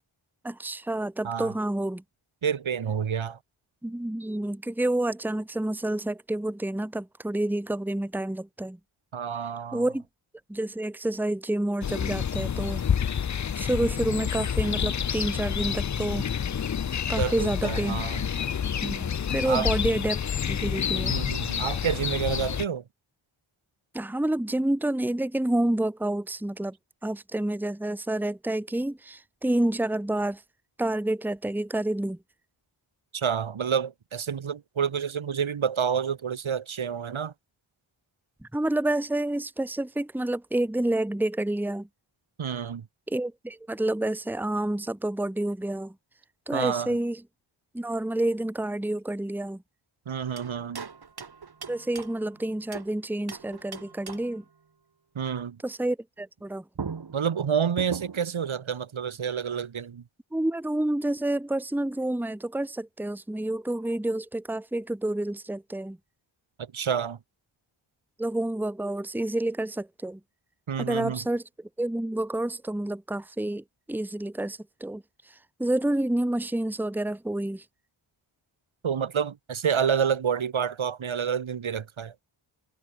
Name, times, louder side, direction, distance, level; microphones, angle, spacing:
voice 1, 0.4-2.0 3.8-8.8 9.7-10.0 10.5-12.8 13.5-16.3 17.1-18.0 18.8-20.2 20.5-21.2 23.9-26.8 27.0-30.4 30.8-32.2 38.5-41.9 43.1-45.9 46.5-47.2 47.7-49.6 51.7-54.4 55.6-56.6 60.3-66.0 68.2-70.2 70.8-77.6, right 1 dB, 5° right, 1.2 m, -29 dB
voice 2, 2.4-3.4 9.1-9.8 17.2-18.2 19.4-19.7 21.0-22.8 33.1-37.3 42.4-42.9 46.5-47.0 50.1-50.9 55.2-55.6 57.1-60.0 66.6-67.2 70.7-71.2 78.8-82.2, right 7 dB, 70° right, 2.0 m, -29 dB
sound 1, 11.8-22.7, left 8 dB, 35° left, 0.5 m, -28 dB
sound 2, 50.4-52.9 53.3-54.5 56.4-56.5 56.8-58.4, right 5 dB, 50° right, 2.7 m, -40 dB
wide cardioid pair, 115°, 50 cm